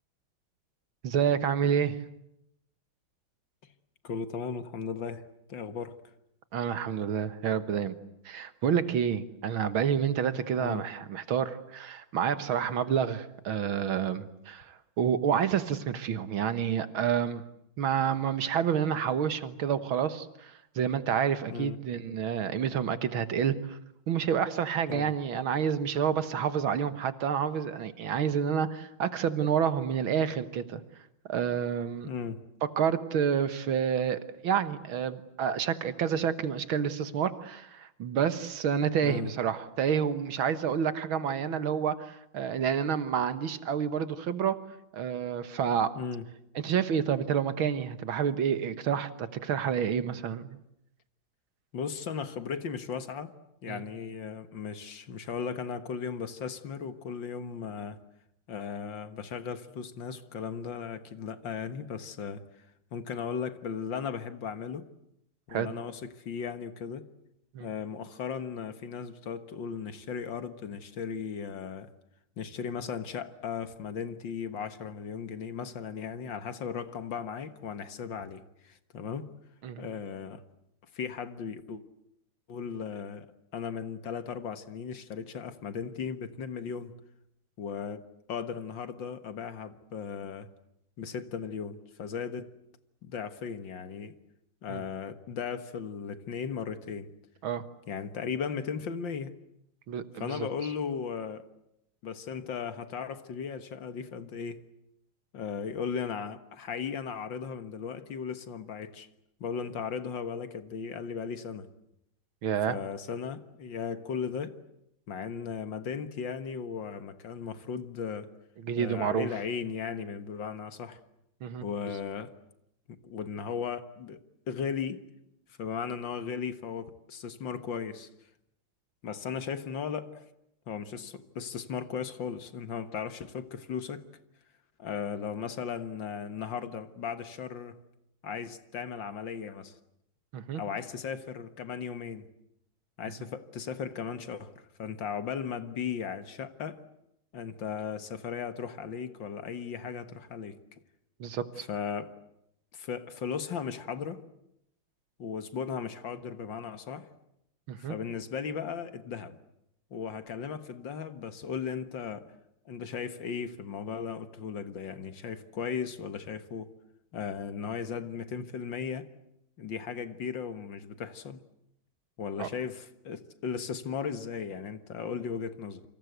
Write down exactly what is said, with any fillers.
ازيك عامل ايه؟ كله تمام الحمد لله. ايه اخبارك؟ انا الحمد لله يا رب دايما. بقول لك ايه، انا بقالي يومين ثلاثه كده مم. مح- محتار. معايا بصراحه مبلغ، آم، و- وعايز استثمر فيهم يعني. آم، ما ما مش حابب ان انا احوشهم كده وخلاص. زي ما انت عارف اكيد مم. ان آه، قيمتهم اكيد هتقل، ومش هيبقى احسن حاجه. طبعا. يعني انا عايز مش اللي هو بس احافظ عليهم، حتى انا عاوز يعني عايز ان انا اكسب من وراهم من الاخر كده. أم، مم. فكرت في يعني أه، شك كذا شكل من اشكال الاستثمار. بس انا تايه مم. بصراحه، تايه ومش عايز اقول لك حاجه معينه اللي هو أه، لان انا ما عنديش قوي برضو خبره. أه، ف مم. انت شايف ايه؟ طب انت لو مكاني هتبقى حابب ايه؟ اقتراح تقترح عليا ايه مثلا؟ بص انا خبرتي مش واسعة مم. يعني آه، مش مش هقول لك انا كل يوم بستثمر وكل يوم آه، آه، بشغل فلوس ناس والكلام ده اكيد لا يعني بس آه، ممكن اقول لك باللي انا بحب اعمله واللي حلو. انا واثق فيه يعني وكده. مم. آه، مؤخرا في ناس بتقعد تقول نشتري ارض، نشتري آه، نشتري مثلا شقة في مدينتي بعشرة مليون جنيه مثلا، يعني على حسب الرقم بقى معاك وهنحسبها عليه. تمام. مم. آه، في حد بيقول آه، أنا من تلات أربع سنين اشتريت شقة في مدينتي باتنين مليون، وأقدر النهاردة أبيعها ب بستة مليون، فزادت ضعفين يعني. مم. آه، ضعف الاتنين مرتين، اه. يعني تقريبا ميتين في المية. ب- فأنا بقول بالظبط. له آه، بس أنت هتعرف تبيع الشقة دي في قد إيه؟ آه، يقول لي أنا حقيقة أنا عارضها من دلوقتي ولسه ما اتباعتش. بقول له أنت عارضها بقالك قد إيه؟ قال لي بقالي سنة. ياه. فسنة يا كل ده، مع ان مدينتي يعني ومكان مفروض جديد آه، عليه ومعروف. العين يعني من بمعنى صح. مهم. و... بز- وان هو ب- غالي، فبمعنى ان هو غالي فهو استثمار كويس. بس انا شايف ان هو لا، هو مش اس- استثمار كويس خالص، ان هو مبتعرفش تفك فلوسك. آه، لو مثلا آه، النهاردة بعد الشر عايز تعمل عملية مثلا، مهم. او عايز تسافر كمان يومين، عايز مهم. تف- تسافر كمان شهر، فانت عقبال ما تبيع الشقة انت السفرية هتروح عليك ولا اي حاجة هتروح عليك. بالظبط. ف ف- فلوسها مش حاضرة وزبونها مش حاضر بمعنى أصح. مهم. فبالنسبة لي بقى الذهب، وهكلمك في الذهب، بس قول لي انت انت شايف ايه في الموضوع اللي أنا قلته لك ده؟ يعني شايف كويس ولا شايفه آه ان هو يزاد ميتين في المية دي حاجة كبيرة ومش بتحصل؟ ولا اه. شايف الاستثمار ازاي؟ يعني انت قول لي وجهة نظر.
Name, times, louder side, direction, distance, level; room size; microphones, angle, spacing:
voice 1, 1.0-2.0 6.5-8.0 8.3-17.4 17.8-23.8 24.1-30.8 31.3-32.1 32.8-44.6 44.9-45.9 46.6-50.6 53.7-53.8 65.5-65.7 67.5-67.7 79.6-79.9 94.7-94.8 97.4-97.6 99.9-100.5 112.4-112.8 118.6-119.3 121.4-121.7 140.3-140.6 151.2-151.7 157.7-158.0 172.4-172.5, right 8 dB, 80° right, 2.2 m, -29 dB
voice 2, 4.0-5.2 5.5-6.0 10.6-10.8 21.5-21.8 24.9-25.1 32.1-32.4 39.0-39.3 46.0-46.2 51.7-53.3 53.6-58.0 58.5-62.4 62.9-64.9 65.5-67.1 67.6-71.9 72.4-79.3 79.8-80.4 80.9-81.8 82.5-83.3 83.5-86.9 87.6-88.0 88.3-90.5 91.0-92.5 93.0-94.1 94.6-97.1 97.9-99.3 100.2-101.4 102.0-104.6 105.3-109.1 109.4-111.7 112.7-114.5 115.1-118.3 118.8-121.0 121.6-122.3 122.9-124.2 124.5-125.0 125.6-128.1 129.0-130.2 130.7-134.1 134.8-137.8 138.2-139.8 140.5-142.3 143.0-144.5 144.8-146.8 147.3-150.6 151.6-152.1 152.7-154.2 155.2-157.1 157.8-159.4 159.9-162.3 162.7-166.7 167.1-169.1 169.6-171.4 172.2-175.8, left 6 dB, 65° left, 2.2 m, -36 dB
28.5 x 25.5 x 8.1 m
omnidirectional pair, 2.2 m